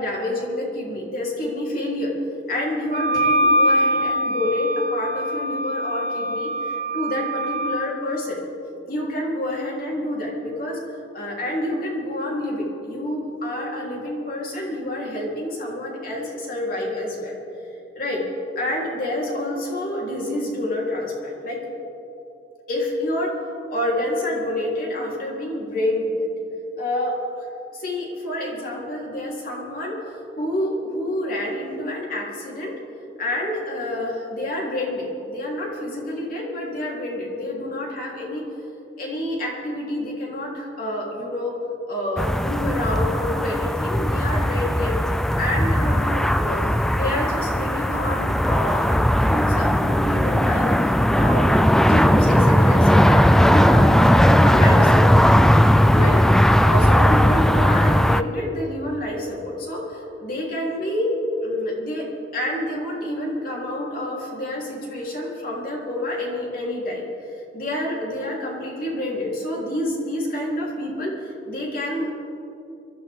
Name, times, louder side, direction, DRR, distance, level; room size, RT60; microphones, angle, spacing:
voice 1, 0.0-2.1 2.5-8.4 8.9-10.8 11.1-17.4 17.9-18.2 18.5-21.6 22.7-23.4 23.7-26.3 26.8-27.2 27.7-32.8 33.2-38.5 39.0-41.5 41.9-48.9 49.1-55.2 55.9-56.2 56.6-61.1 61.4-67.1 67.5-72.1, left 1 dB, 55° left, -3 dB, 3.4 m, -28 dB
Wind instrument woodwind instrument, 2.9-7.9, equal, 45° right, 0.7 m, -23 dB
sound 1, 42.2-58.2, equal, 5° left, 0.3 m, -17 dB
23.5 x 13.0 x 3.6 m, 2.9 s
head